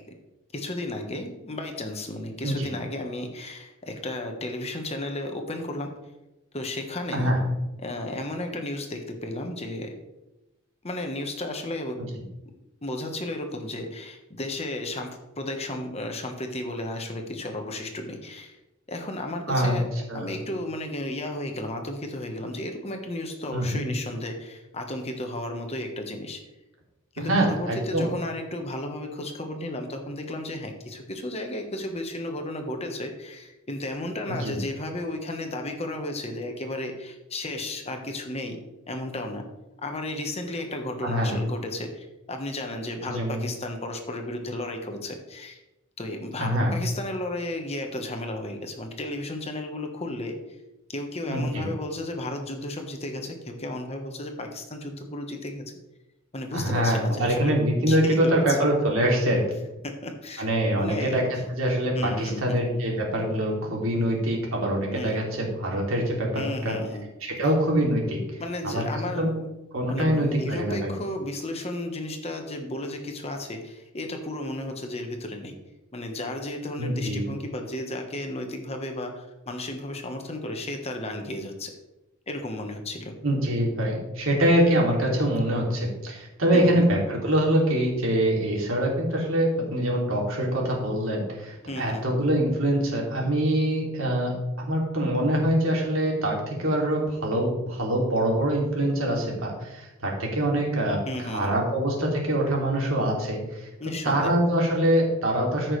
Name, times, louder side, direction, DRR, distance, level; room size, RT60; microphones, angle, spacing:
voice 1, 0.5-5.9 6.5-7.3 7.8-9.9 10.8-12.0 12.8-18.6 18.9-26.4 27.1-38.6 38.9-39.4 39.8-45.6 46.0-50.4 50.9-55.6 56.3-57.5 57.9-58.6 59.8-60.4 60.7-61.2 61.9-62.6 64.9-65.2 66.3-67.0 68.4-69.3 69.9-75.5 75.9-81.7 82.3-83.1 86.5-86.9 91.7-92.0 101.1-101.6 103.8-104.4, left 1 dB, 30° left, 4 dB, 1.2 m, -33 dB
voice 2, 23.5-23.8 27.2-28.1 34.3-34.6 41.0-41.4 43.0-43.4 46.4-46.7 51.3-51.7 56.5-59.6 60.4-61.2 61.5-66.8 67.2-68.8 69.2-69.4 69.7-70.9 76.8-77.3 83.2-101.0 101.2-103.7 104.0-105.8, right 1 dB, 75° right, -1 dB, 2.7 m, -24 dB
14.5 x 6.1 x 3.3 m, 0.98 s
head